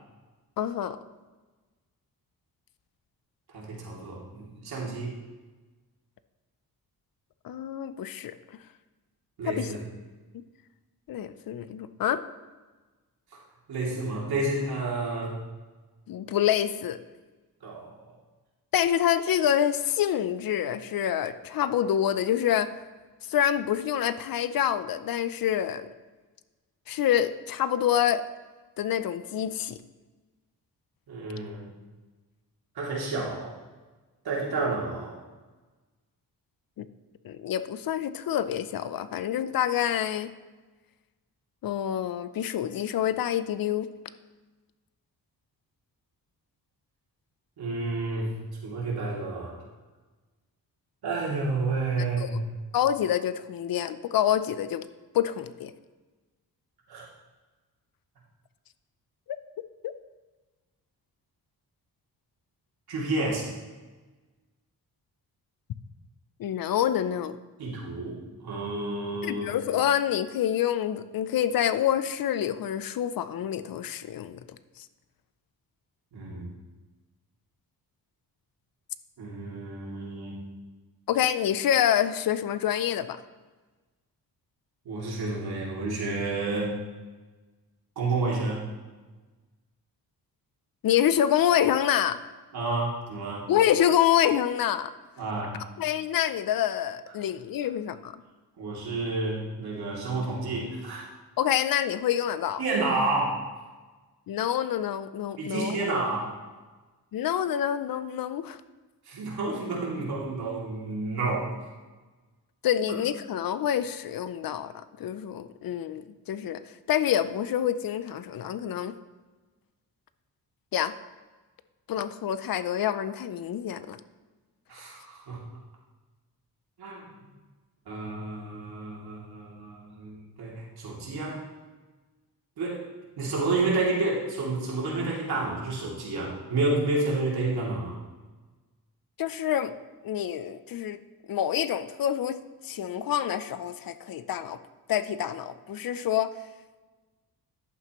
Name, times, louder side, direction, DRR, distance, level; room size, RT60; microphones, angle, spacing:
voice 1, 0.6-1.0 7.4-8.3 9.4-9.7 10.3-10.4 11.1-12.2 16.1-17.0 18.7-22.7 23.3-25.8 26.9-28.2 28.8-29.8 36.8-36.9 37.2-40.3 41.6-43.9 52.2-52.3 52.7-54.9 55.1-55.7 59.8-59.9 66.4-67.4 69.2-74.4 74.8-74.9 81.1-83.2 90.8-92.2 93.5-94.9 95.8-98.2 101.4-102.6 104.3-105.8 107.1-108.6 112.6-114.7 115.0-116.6 116.9-118.9 120.7-120.9 121.9-124.0 139.2-139.7 140.0-141.0 141.3-144.6 144.9-146.3, left 10 dB, 65° left, 13 dB, 0.6 m, -27 dB
voice 2, 3.5-5.1 9.4-9.8 13.7-15.4 17.6-18.0 31.1-31.7 32.7-33.5 34.2-35.2 47.6-48.3 48.6-49.6 51.0-52.4 56.9-57.1 62.9-63.5 67.6-68.2 68.4-69.5 76.1-76.5 79.2-80.4 84.8-86.8 88.0-88.6 92.5-93.5 95.2-95.6 98.6-101.1 102.6-103.5 105.4-106.4 109.0-111.5 124.7-125.4 126.8-127.1 127.9-131.4 132.6-132.8 133.2-138.0, right 2 dB, 80° right, -4 dB, 2.8 m, -30 dB
11.0 x 8.3 x 3.0 m, 1.3 s
cardioid pair, 110°, 37 cm